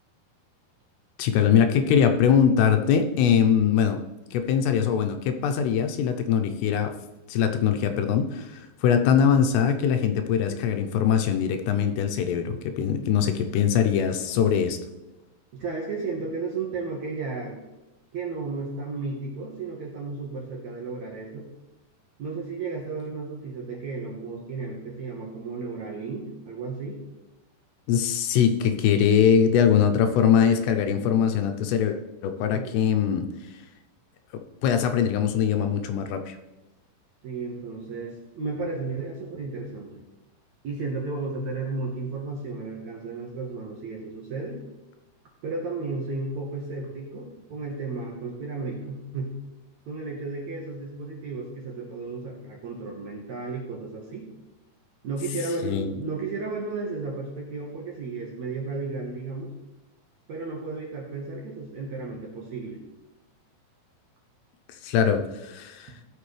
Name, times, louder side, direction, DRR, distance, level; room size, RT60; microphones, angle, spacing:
voice 1, 1.2-4.0 4.3-6.9 7.3-14.8 27.9-32.0 32.2-33.3 34.3-36.4 55.6-55.9 64.8-65.9, left 8 dB, 80° left, 6 dB, 2.8 m, -22 dB
voice 2, 15.5-17.6 18.1-21.5 22.2-27.0 32.5-32.7 37.2-39.9 40.6-44.6 45.4-49.3 49.9-54.3 55.0-59.5 60.3-62.8, right 3 dB, 65° right, -2 dB, 2.0 m, -33 dB
16.5 x 6.9 x 3.3 m, 1.0 s
omnidirectional pair, 4.8 m